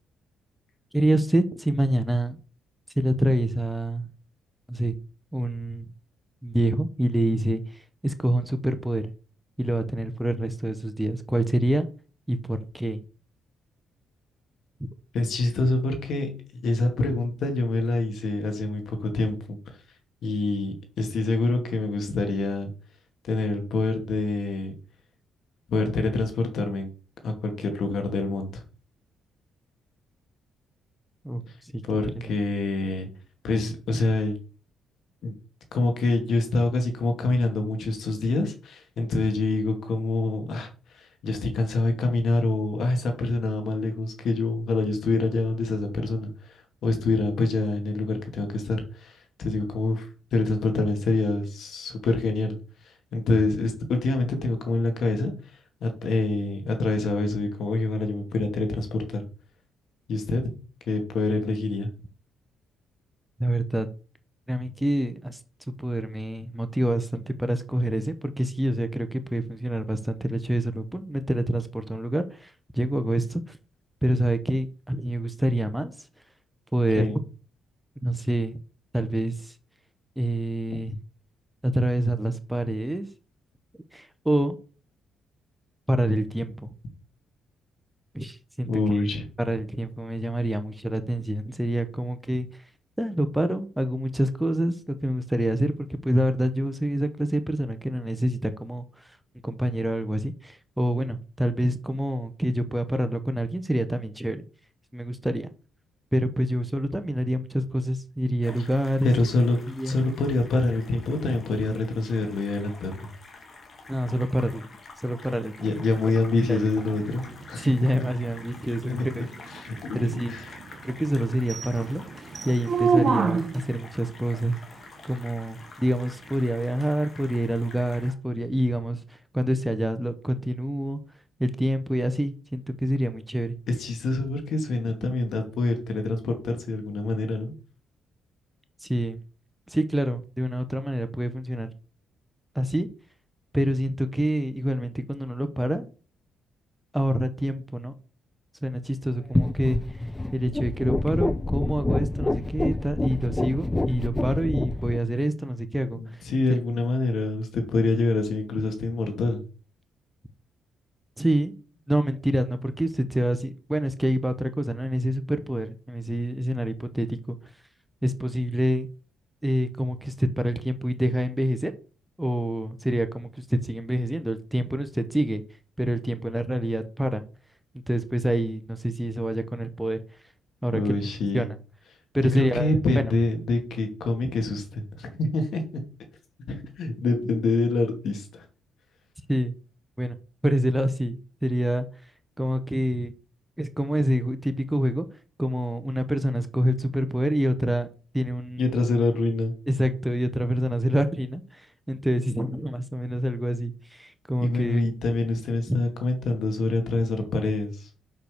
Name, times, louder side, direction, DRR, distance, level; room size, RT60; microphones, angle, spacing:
voice 1, 0.9-2.4 3.0-4.1 4.7-5.0 5.3-5.9 6.4-9.0 9.6-11.9 12.3-13.0 31.2-31.8 63.4-63.9 64.5-65.4 65.8-73.6 74.0-75.9 76.7-77.2 78.0-78.6 78.9-79.5 80.2-81.0 81.6-83.1 83.9-84.6 85.9-86.7 88.1-88.7 89.4-92.6 93.0-99.2 99.4-104.4 104.9-105.5 106.1-109.1 109.8-109.9 113.9-114.7 115.0-115.7 116.0-116.1 116.5-116.6 117.6-119.2 119.9-120.4 120.8-131.0 131.4-133.6 138.8-139.2 139.7-141.7 142.5-142.9 143.5-145.9 146.9-147.9 148.6-149.8 150.3-156.2 161.2-161.6 161.9-167.4 168.0-168.9 169.4-171.7 172.2-175.4 175.8-177.2 177.9-180.0 180.6-180.9 181.3-181.5 182.1-183.0 189.3-189.5 190.0-190.2 190.4-191.9 192.4-193.1 193.6-195.1 195.4-197.9 198.1-198.8 199.7-204.9 205.7-205.8, right 1 dB, 5° right, 9 dB, 1.0 m, -27 dB
voice 2, 15.1-19.8 20.2-22.7 23.2-24.7 25.7-26.9 27.2-28.6 31.8-33.1 33.4-34.4 35.2-35.3 35.7-40.7 40.9-50.1 50.3-52.6 53.1-55.3 55.8-59.2 60.1-60.4 60.9-61.9 77.0-77.2 88.7-89.3 109.0-109.6 109.8-113.1 115.6-118.1 118.8-119.3 119.5-120.5 133.7-137.5 155.9-159.4 180.7-181.5 182.3-185.8 186.5-188.5 198.6-199.5 204.4-207.9, left 2 dB, 70° left, 5 dB, 2.4 m, -26 dB
sound 1, 108.4-128.1, left 3 dB, 45° left, 2.5 m, -48 dB
sound 2, 115.9-123.8 126.8-126.9, right 5 dB, 40° right, 1.1 m, -30 dB
sound 3, 149.3-155.0, left 2 dB, 15° left, 0.4 m, -27 dB
6.0 x 5.7 x 6.6 m, 0.37 s
cardioid pair, 90°, 0 cm